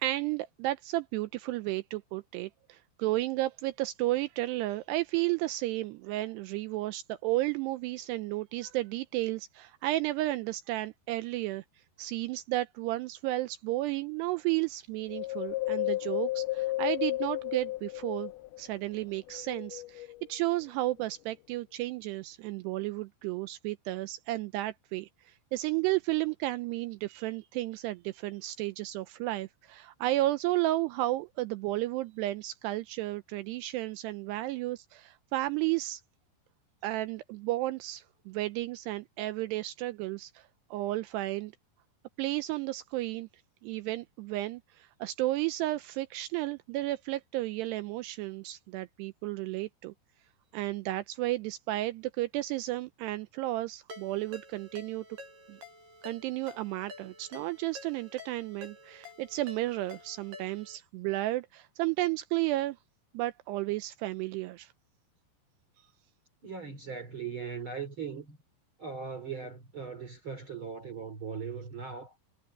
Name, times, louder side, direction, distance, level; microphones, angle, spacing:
voice 1, 0.0-11.6 12.0-18.3 18.6-36.0 36.8-41.5 42.2-43.3 43.6-49.9 50.5-55.0 55.5-55.6 56.0-62.8 63.1-64.7, right 17 dB, 80° right, 2.5 m, -33 dB
Wind, 15.1-18.7 19.2-20.4 21.0-21.1, left 18 dB, 90° left, 2.2 m, -33 dB
Ringtone, 53.9-60.8, left 1 dB, 60° right, 8.9 m, -49 dB
voice 2, 66.4-68.4 68.8-72.1, right 6 dB, 35° right, 2.8 m, -39 dB
omnidirectional pair, 5.2 m